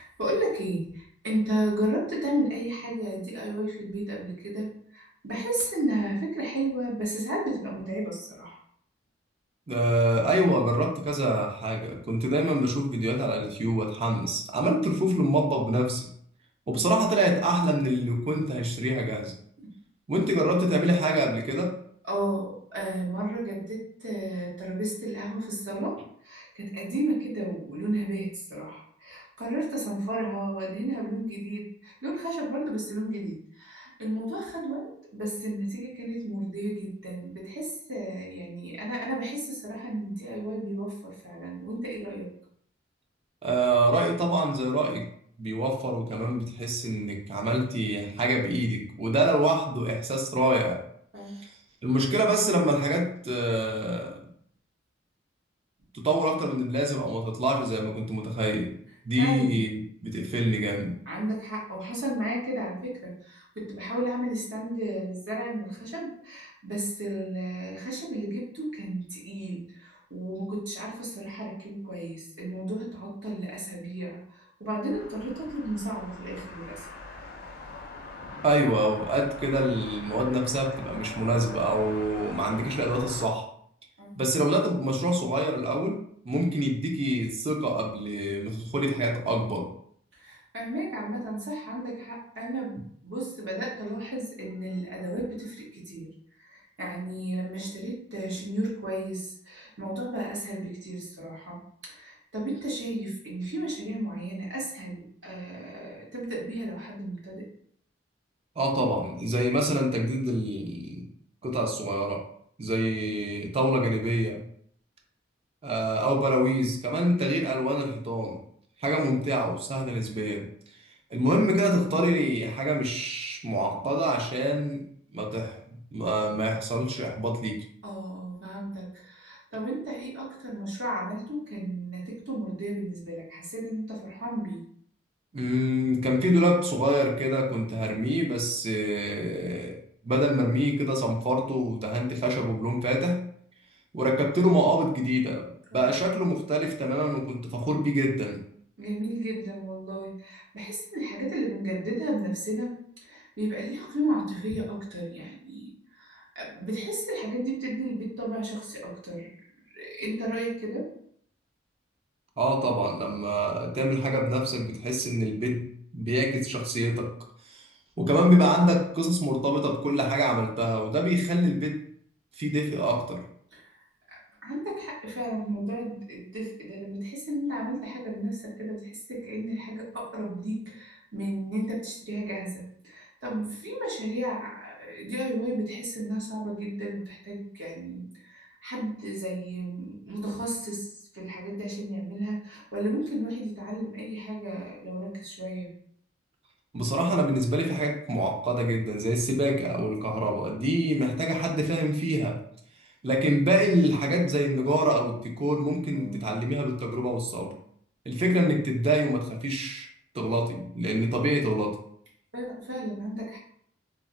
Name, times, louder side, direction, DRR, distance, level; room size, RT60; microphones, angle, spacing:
voice 1, 0.0-8.6 16.7-16.9 19.6-19.7 22.0-42.3 51.1-51.4 59.2-59.5 61.1-76.8 77.2-77.4 84.0-84.1 90.1-96.1 96.4-107.5 127.8-134.6 145.7-145.8 148.8-159.3 159.7-160.9 173.5-195.7 205.9-206.3 212.3-213.4, right 1 dB, 70° right, -4 dB, 1.1 m, -33 dB
voice 2, 9.7-16.1 16.7-19.4 20.1-21.8 43.4-45.1 45.4-50.8 51.8-54.2 55.9-58.8 59.1-61.0 78.4-83.5 84.2-89.7 108.6-111.1 111.4-112.3 112.6-114.4 115.6-118.4 118.8-120.5 121.1-124.9 125.1-125.6 125.9-127.6 135.3-139.8 140.0-143.3 143.9-148.4 162.4-167.1 167.5-167.6 168.0-171.8 172.4-173.2 196.7-202.4 203.0-207.5 208.1-209.9 210.1-211.8, right 1 dB, 35° right, 3 dB, 0.4 m, -26 dB
sound 1, 74.9-83.3, left 3 dB, 55° left, 0.4 m, -41 dB
3.2 x 2.1 x 2.5 m, 0.64 s
head